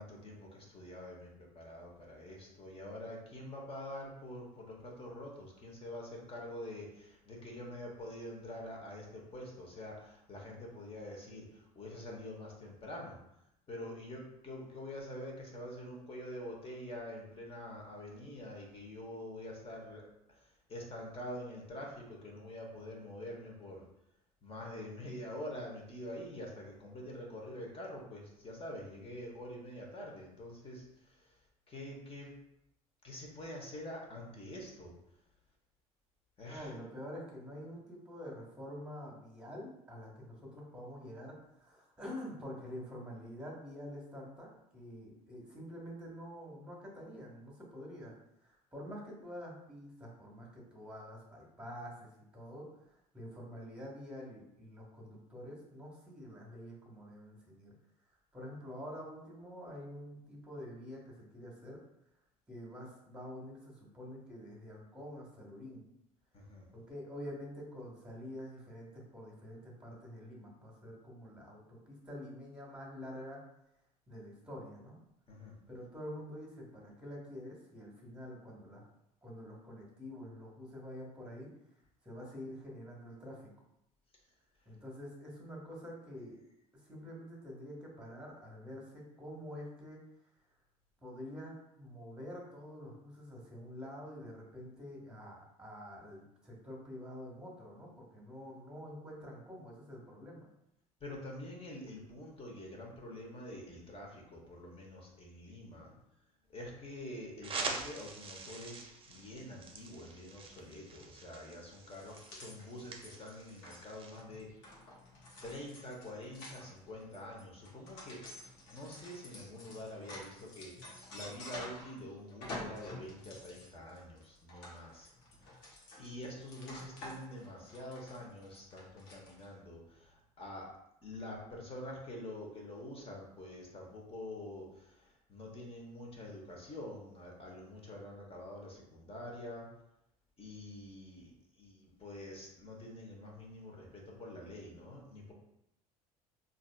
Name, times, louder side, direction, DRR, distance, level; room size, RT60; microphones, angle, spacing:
voice 1, 0.0-13.2 13.7-23.8 24.4-31.3 31.7-32.3 33.0-34.9 36.4-36.7 66.3-66.7 75.3-75.5 101.0-105.9 106.5-114.5 115.4-118.2 118.7-125.1 126.0-130.7 131.0-139.7 140.4-141.3 141.6-145.3, left 1 dB, 30° left, -1 dB, 1.1 m, -46 dB
voice 2, 36.5-48.1 48.4-52.1 52.3-52.7 53.1-57.7 58.3-61.8 62.5-65.8 66.7-73.4 74.1-75.0 75.7-78.8 79.2-81.5 82.0-83.5 84.6-86.4 86.7-90.0 91.0-100.5, equal, 5° right, -2 dB, 1.4 m, -47 dB
sound 1, 107.4-114.2, right 4 dB, 30° right, 0.7 m, -45 dB
sound 2, 111.9-122.0 122.3-129.5, left 1 dB, 65° left, 1.1 m, -50 dB
3.9 x 2.6 x 2.3 m, 0.81 s
hypercardioid pair, 70°, 19 cm